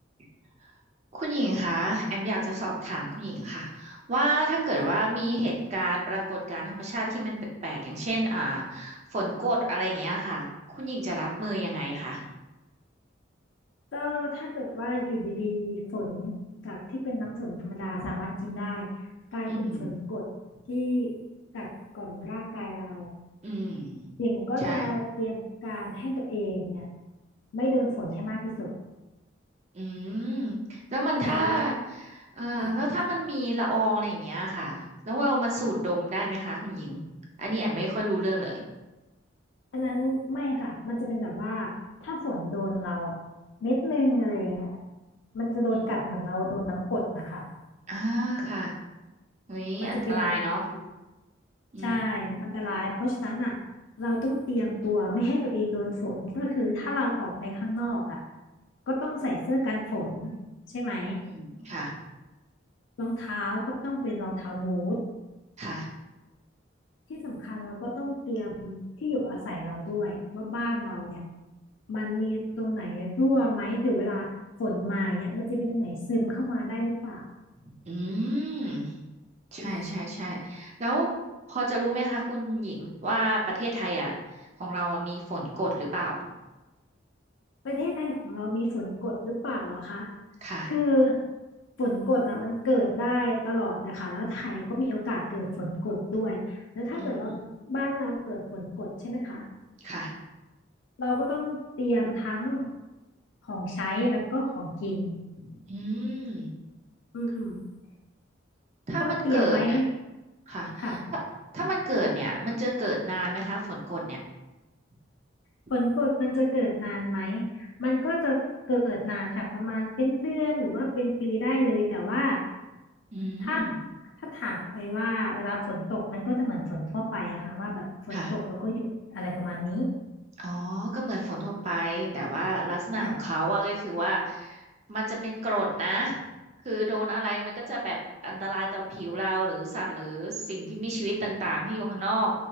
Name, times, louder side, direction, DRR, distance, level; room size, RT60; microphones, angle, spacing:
voice 1, 1.1-12.2 19.5-19.9 23.4-24.0 24.6-24.9 29.7-37.1 37.4-38.7 45.7-45.9 47.9-48.7 49.5-50.6 51.7-52.0 52.7-52.8 61.1-61.9 65.6-65.9 77.6-78.9 79.5-81.1 81.5-84.1 84.4-86.3 90.4-90.7 97.0-97.5 99.8-100.1 105.7-106.6 108.9-109.8 110.5-111.2 111.5-114.2 123.1-123.8 128.1-128.4 130.4-136.2 136.6-137.9 138.2-142.3, right 1 dB, 35° right, -2 dB, 0.5 m, -30 dB
voice 2, 13.9-16.4 16.6-18.9 19.3-20.2 20.7-21.1 21.5-21.7 21.9-23.1 24.2-26.9 27.5-28.7 31.1-31.6 32.6-32.7 39.7-41.7 42.0-43.2 43.6-44.7 45.3-47.4 49.8-50.3 51.8-53.5 54.0-58.2 58.9-60.3 60.7-61.2 63.0-65.0 67.1-71.2 71.9-74.3 74.6-77.2 79.6-79.9 87.6-90.1 90.6-91.1 91.8-97.4 97.7-99.4 101.0-102.7 103.4-105.1 107.1-107.6 109.0-109.9 110.8-111.0 115.7-118.4 118.7-122.4 123.4-123.6 124.2-128.9 129.1-129.9 132.9-133.1, left 1 dB, 80° left, -2 dB, 0.4 m, -29 dB
2.9 x 2.7 x 2.3 m, 1.1 s
head